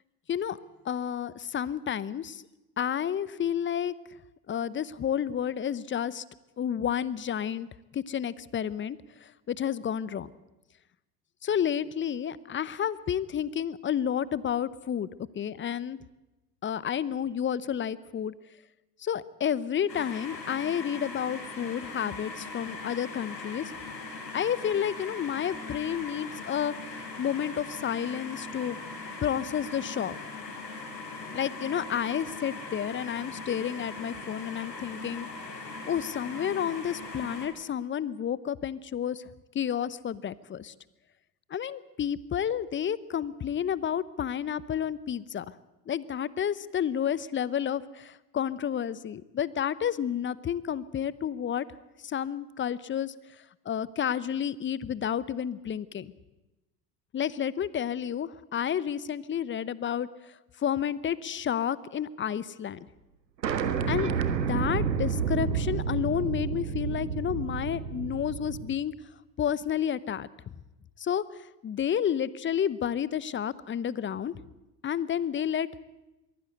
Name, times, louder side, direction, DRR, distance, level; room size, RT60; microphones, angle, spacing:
voice 1, 0.8-2.4 2.8-3.9 4.5-6.2 6.6-7.7 7.9-10.3 11.4-15.1 15.3-16.0 16.6-18.3 19.0-23.7 24.3-28.8 29.2-30.2 31.3-35.3 35.8-39.2 39.5-40.7 41.5-45.5 45.9-51.7 52.0-53.1 53.7-56.1 57.1-62.8 63.9-68.9 69.4-70.3 71.0-71.2 71.6-74.3 74.8-75.7, left 9 dB, 25° left, 19 dB, 0.8 m, -30 dB
sound 1, 19.9-37.5, left 3 dB, 85° left, 4.1 m, -40 dB
sound 2, 63.4-68.7, right 6 dB, 85° right, 1.5 m, -30 dB
22.5 x 15.5 x 8.0 m, 0.99 s
hypercardioid pair, 75°, 49 cm